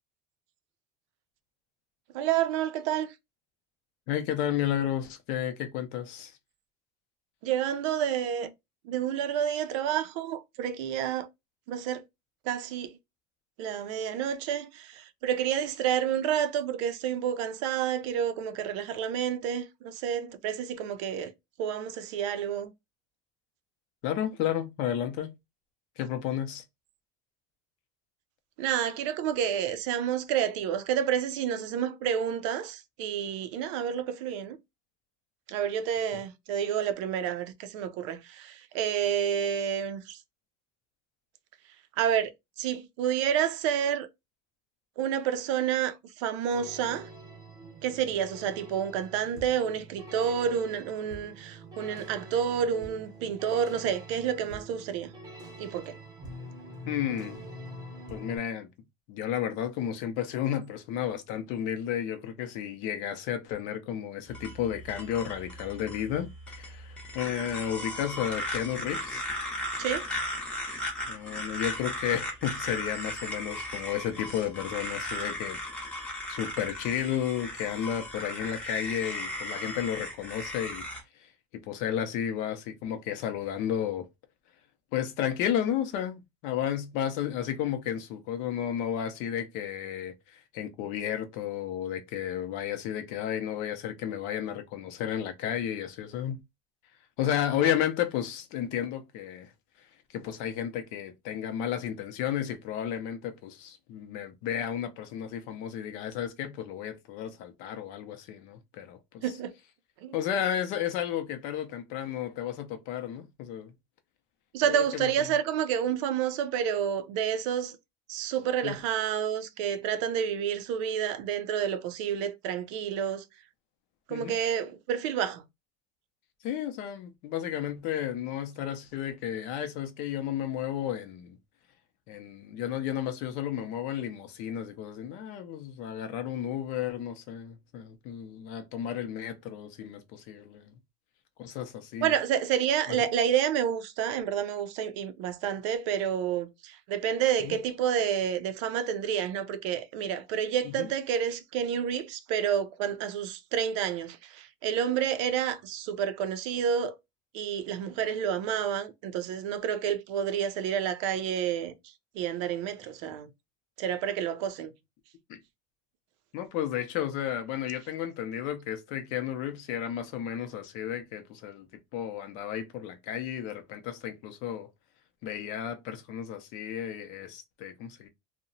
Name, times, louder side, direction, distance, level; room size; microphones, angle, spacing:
voice 1, 2.1-3.1 7.4-8.5 8.8-11.3 11.7-12.0 12.5-13.0 13.6-21.3 21.6-22.7 28.6-34.6 35.5-40.2 42.0-42.3 42.6-44.1 45.0-47.1 47.8-55.1 55.6-56.0 69.8-70.1 109.2-109.5 110.0-110.2 114.5-117.8 118.1-123.2 124.1-125.4 142.0-157.0 157.3-161.7 162.1-163.3 163.8-164.7, right 9 dB, 75° right, 0.4 m, -29 dB
voice 2, 4.1-6.4 24.0-25.3 26.0-26.6 56.9-57.4 58.1-58.7 59.1-69.2 71.1-75.6 76.3-80.9 81.2-84.1 84.9-96.4 97.2-99.5 100.1-109.2 110.1-113.7 114.6-115.4 118.6-118.7 124.1-124.3 126.4-131.4 132.1-140.7 141.4-142.1 142.9-143.0 147.4-147.6 150.6-150.9 165.3-165.4 166.3-171.7 171.9-174.7 175.2-178.1, left 10 dB, 55° left, 0.5 m, -32 dB
sound 1, 46.5-58.4, right 1 dB, 25° right, 0.8 m, -45 dB
sound 2, 64.3-81.0, left 1 dB, 5° left, 0.6 m, -37 dB
2.8 x 2.0 x 2.6 m
cardioid pair, 170°, 16 cm